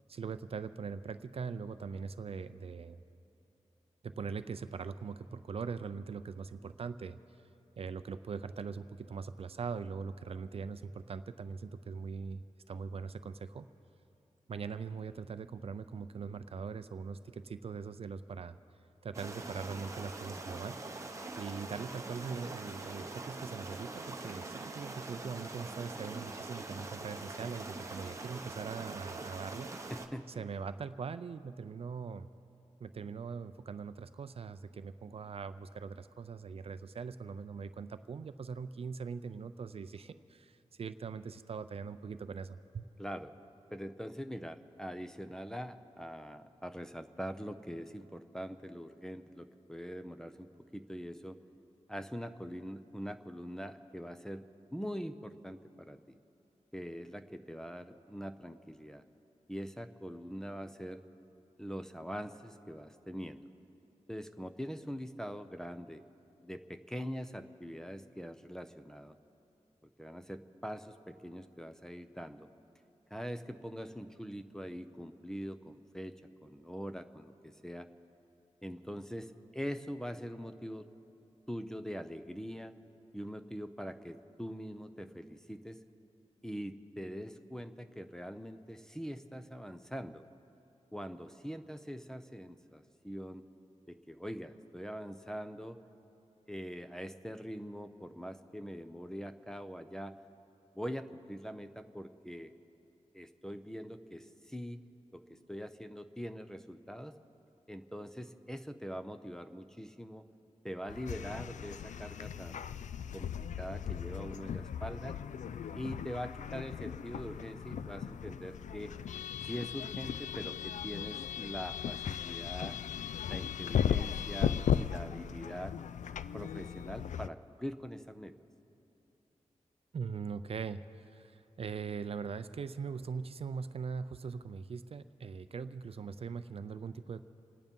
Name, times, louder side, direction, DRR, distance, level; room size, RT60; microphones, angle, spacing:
voice 1, 0.1-3.0 4.0-7.2 7.8-12.4 12.7-13.6 14.5-18.6 19.0-20.8 21.4-29.7 30.4-32.3 32.8-42.8 129.9-137.2, right 5 dB, 50° right, 12 dB, 0.4 m, -41 dB
sound 1, 19.1-30.1, right 2 dB, 25° right, 0.9 m, -43 dB
voice 2, 29.9-30.4 43.0-43.3 43.7-51.4 51.9-56.2 56.7-59.0 59.5-61.0 61.6-63.5 64.1-66.0 66.4-69.2 70.0-72.5 73.1-77.9 78.6-80.9 81.5-82.7 83.1-85.8 86.4-90.2 90.9-93.4 93.9-95.8 96.5-100.2 100.8-102.5 103.1-104.8 105.1-107.2 107.7-110.3 110.6-112.8 113.1-115.2 115.7-118.9 119.4-122.8 123.3-125.8 126.3-128.4, equal, 5° left, 7 dB, 0.5 m, -43 dB
sound 2, 110.9-127.3, left 8 dB, 80° left, 0.4 m, -37 dB
27.0 x 9.6 x 5.4 m, 2.8 s
wide cardioid pair, 165°, 12 cm